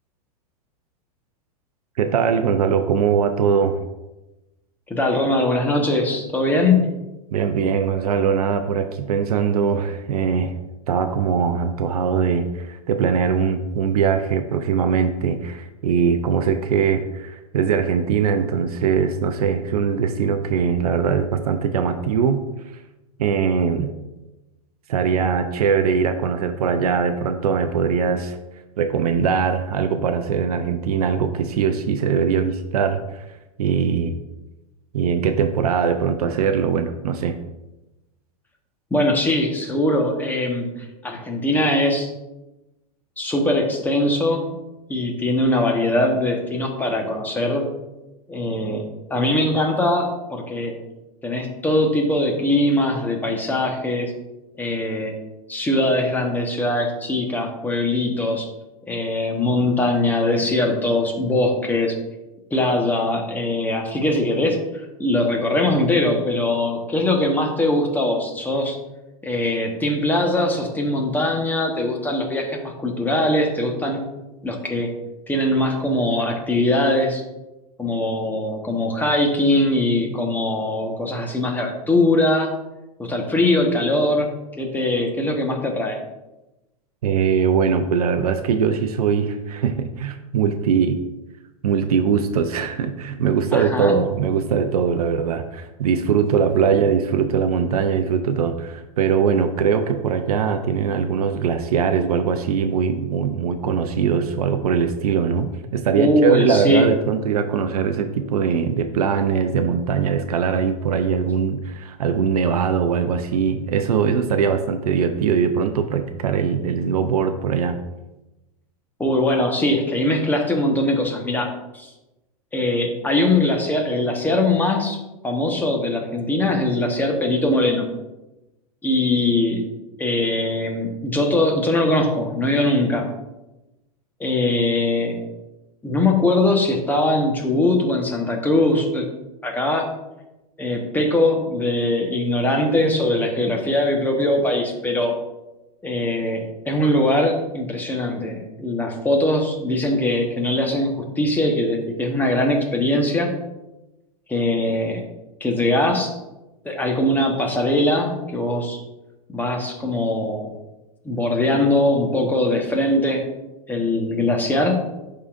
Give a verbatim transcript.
¿Qué tal, Gonzalo? ¿Cómo va todo? ¿Qué tal, Ronald? Buenas noches. ¿Todo bien? Bien, bien, Gonzalo. Nada, por aquí pensando, eh, estaba como antojado de, de planear un, un viaje próximamente y como sé que es de Argentina, entonces, no sé, es un destino que la verdad es bastante llamativo. Eh, Estaría chévere ir a conocer por allá. De pronto me podrías recomendar algo para hacer en Argentina, algo que sí o sí se debería visitar y, y en qué temporada de pronto hacerlo. Bueno, no sé. Bueno, sí, seguro. Eh, Argentina es súper extenso y tiene una variedad de destinos para conocer. Eh, a mí me encanta porque tenés todo tipo de climas, de paisajes, eh, ciudades grandes, ciudades chicas, pueblitos, eh, montaña, desiertos, bosques, playa. Eh, así que si querés, lo recorremos entero, pero ¿qué es lo que más te gusta a vos? ¿Sos eh, team playa, sos team montaña? ¿Te gustan los viajes más culturales? ¿Te gustan los que tienen más como actividades como, como hiking y como cosas así más de aventura? ¿Te gusta el frío, el calor? ¿Qué te, qué es lo que más te atrae? Eh, bueno, pues la verdad es que yo sí soy multi, multigustos. Me gusta de todo, Ajá. me gusta de todo, la verdad. Disfruto la playa, disfruto la montaña, disfruto todo. Pero bueno, creo que por allá tienen algunos glaciares o algo así muy, muy, muy conocidos o algo por el estilo, ¿no? Estaría chévere, Uy, la verdad, de sí. pronto ir a conocer ese tipo de, de planes, de montaña, de escalar ahí por ahí algún algún nevado o algo así. Eso, eso estaría bastante divertido y de pronto practicar el, el snowboard por allá. Uy, bueno, sí, es que ahí mezclaste un montón de cosas. Mira, eh, hay un glaciar, el glaciar más famoso de la Argentina es el glaciar Perito Moreno. Y eh, yo, to- yo no lo conozco, no he ido nunca. Eh, no me acuerdo si estaba en Chubut o en Santa Cruz. Eh, Acá eh, peco de ignorante sobre la geografía de mi propio país, pero eh, es un lugar impresionante. Las fotos dicen que, que no le hacen justicia y que, y que es una gran experiencia, que, que llegás, hay como una pasarela que vos vas como bordeando un poco de frente el glaciar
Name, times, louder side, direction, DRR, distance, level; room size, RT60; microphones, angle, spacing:
voice 1, 2.0-3.7 7.3-10.5 10.9-22.4 23.2-23.9 24.9-28.4 28.8-33.3 33.6-34.1 34.9-37.4 87.0-91.0 91.6-117.8, right 6 dB, 80° right, 7 dB, 0.6 m, -21 dB
voice 2, 4.9-6.9 38.9-42.1 43.2-44.5 44.9-47.6 48.3-48.8 49.1-50.7 51.2-54.1 54.6-55.1 55.5-58.5 58.9-62.0 62.5-68.8 69.2-74.0 74.4-74.9 75.3-77.2 77.8-82.5 83.0-84.3 84.6-86.0 93.5-94.0 105.9-106.9 119.0-121.9 122.5-127.9 128.8-129.6 130.0-133.1 134.2-135.2 135.8-139.1 139.4-139.9 140.6-145.1 145.8-150.9 151.2-153.3 154.3-155.0 155.4-156.2 156.6-158.8 159.3-160.5 161.0-163.3 163.7-164.8, left 1 dB, 10° left, 1 dB, 1.2 m, -21 dB
11.0 x 3.8 x 2.5 m, 1.0 s
hypercardioid pair, 110°, 19 cm